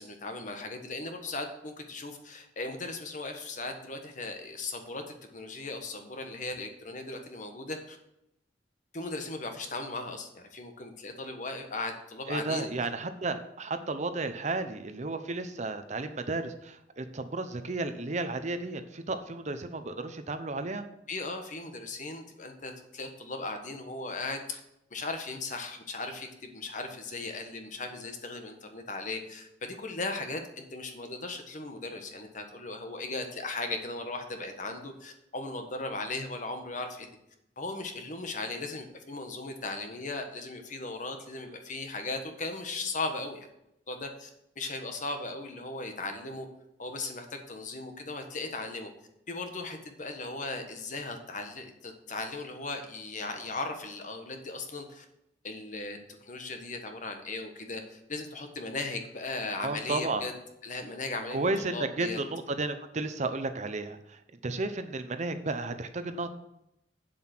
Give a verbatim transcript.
إنه يتعامل مع الحاجات دي، لإن برضه ساعات ممكن تشوف آآ مدرس مثلًا واقف ساعات دلوقتي إحنا السبورات التكنولوجية أو السبورة اللي هي الإلكترونية دلوقتي اللي موجودة، في مدرسين ما بيعرفوش يتعاملوا معاها أصلًا، يعني في ممكن تلاقي طالب واقف قاعد الطلاب إيه ده! قاعدين يعني حتى حتى الوضع الحالي اللي هو فيه لسه تعليم مدارس، السبورة الذكية اللي هي العادية ديّة في ط في مدرسين ما بيقدروش يتعاملوا عليها؟ في آه، في مدرسين تبقى أنت تلاقي الطلاب قاعدين وهو قاعد مش عارف يمسح، مش عارف يكتب، مش عارف إزاي يقلِّم، مش عارف إزاي يستخدم الإنترنت عليه، فدي كلّها حاجات أنت مش ما تقدرش تلوم المدرس، يعني أنت هتقول له هو إجى تلاقي حاجة كده مرّة واحدة بقت عنده عمره ما اتدرّب عليها ولا عمره يعرف إيه دي، فهو مش اللوم مش عليه، لازم يبقى في منظومة تعليمية، لازم يبقى في دورات، لازم يبقى في حاجات والكلام مش صعب أوي يعني، الموضوع ده مش هيبقى صعب أوي اللي هو يتعلّمه، هو بس محتاج تنظيم وكده وهتلاقيه اتعلّمه. في برضه حتّة بقى اللي هو إزاي هتعل ت تعلّمه اللي هو يع يعرّف الأولاد دي أصلًا ال التكنولوجيا ديّة عبارة عن إيه وكده، لازم تحُط مناهج بقى آه عملية طبعًا. بجد، لها مناهج عملية كويس إنّك للطلاب جيت ديّة. للنقطة دي، أنا كنت لسه هاقول لك عليها، أنت شايف إن المناهج بقى هتحتاج إنها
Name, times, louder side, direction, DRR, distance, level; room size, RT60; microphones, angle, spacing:
voice 1, 0.0-5.0 5.3-8.0 8.9-12.7 21.1-24.6 24.9-37.1 37.6-43.4 43.9-44.3 44.5-46.5 46.8-48.9 49.3-55.0 55.4-60.3 60.6-62.2, left 3 dB, 45° left, 5 dB, 1.4 m, -37 dB
voice 2, 12.3-20.8 59.6-60.2 61.3-66.3, right 3 dB, 40° right, 9 dB, 0.8 m, -33 dB
7.8 x 7.5 x 6.0 m, 0.81 s
head